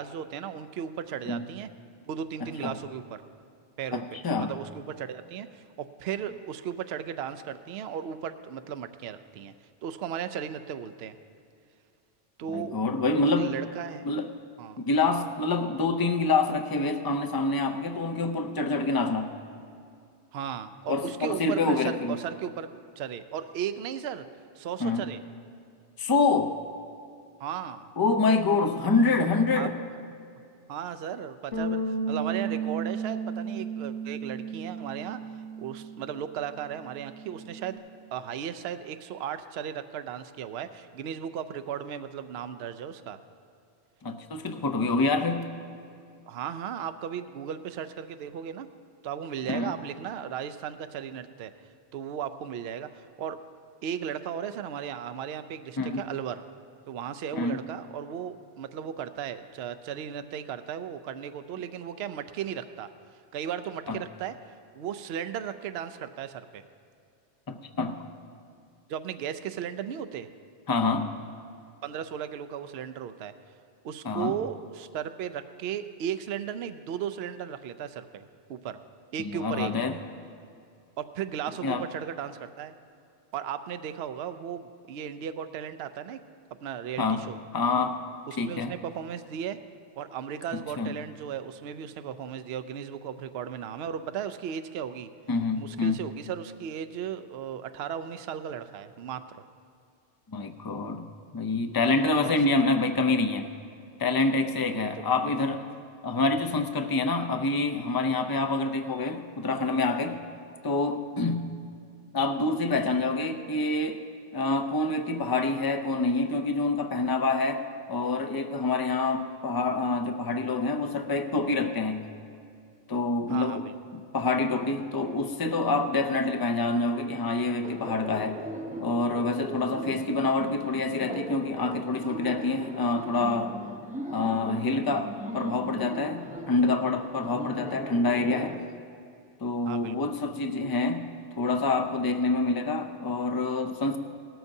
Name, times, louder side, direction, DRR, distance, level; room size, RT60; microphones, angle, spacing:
voice 1, 0.0-1.7 2.0-3.2 3.8-4.0 4.4-9.5 9.8-11.1 12.4-12.7 13.4-14.1 14.6-14.8 20.3-22.7 23.0-24.2 24.6-25.2 27.4-27.9 29.5-29.7 30.7-35.2 35.6-37.8 38.1-43.2 46.3-48.7 49.0-51.5 51.9-53.4 53.8-56.4 56.9-62.9 63.3-64.3 64.7-66.6 68.9-70.3 71.8-73.3 73.8-78.8 79.1-79.7 81.0-82.7 83.3-86.2 86.6-87.4 88.3-89.6 90.0-95.1 95.5-99.4 102.2-102.3 104.7-104.9 123.3-123.8 137.2-137.5 139.6-140.2, right 8 dB, 65° right, 10 dB, 0.8 m, -36 dB
voice 2, 2.4-2.8 3.9-4.5 12.5-13.5 14.0-14.3 14.8-19.3 20.9-22.2 24.8-25.1 26.0-26.6 28.0-29.8 44.0-45.4 49.5-49.7 55.8-56.0 57.4-57.6 63.9-64.0 67.5-68.0 70.7-71.1 74.0-74.3 79.2-80.0 81.6-81.8 87.0-87.2 87.5-88.0 88.4-88.7 90.8-90.9 95.3-96.0 100.3-103.5 104.0-105.6 106.0-110.2 110.6-111.5 112.1-114.0 114.3-117.6 117.9-122.1 122.9-123.7 123.9-128.4 128.8-133.5 134.1-138.6 139.4-141.1 141.4-144.0, left 3 dB, 30° left, 7 dB, 0.4 m, -27 dB
Bass guitar, 31.5-37.8, right 4 dB, 75° left, 2.0 m, -34 dB
Laughter, 127.6-138.5, right 1 dB, 10° right, 0.7 m, -38 dB
18.5 x 13.5 x 2.7 m, 2.4 s
omnidirectional pair, 1.2 m